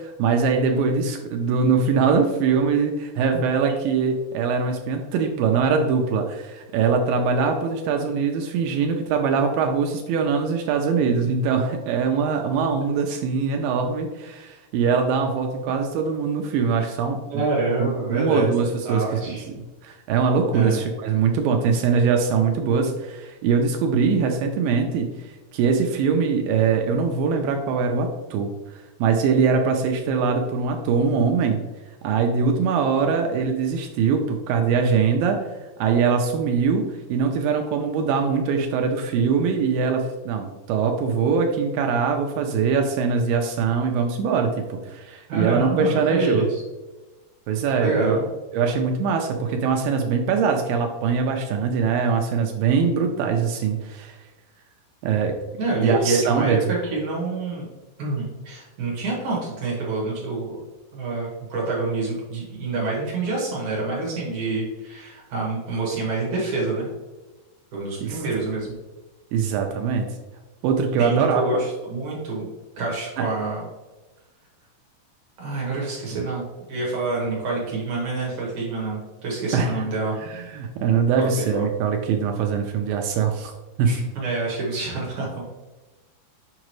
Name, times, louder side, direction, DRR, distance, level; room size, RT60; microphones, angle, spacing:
voice 1, 0.0-17.4 17.8-19.4 19.8-31.6 32.0-35.5 35.8-36.8 37.1-46.5 47.5-48.2 48.5-54.2 55.0-55.4 55.8-56.7 68.0-68.2 69.3-70.1 70.6-71.4 73.2-73.3 79.5-79.9 80.3-83.5 83.8-83.9, right 5 dB, 80° right, 3 dB, 2.1 m, -22 dB
voice 2, 17.3-18.5 18.8-19.4 20.5-20.8 45.3-46.5 47.8-48.2 55.6-57.7 58.0-60.6 60.9-66.9 67.7-68.7 71.0-72.5 72.8-73.7 75.4-76.4 76.7-80.2 81.2-81.7 83.8-85.4, right 3 dB, 60° right, -4 dB, 2.5 m, -27 dB
7.3 x 4.9 x 3.1 m, 1.2 s
omnidirectional pair, 4.5 m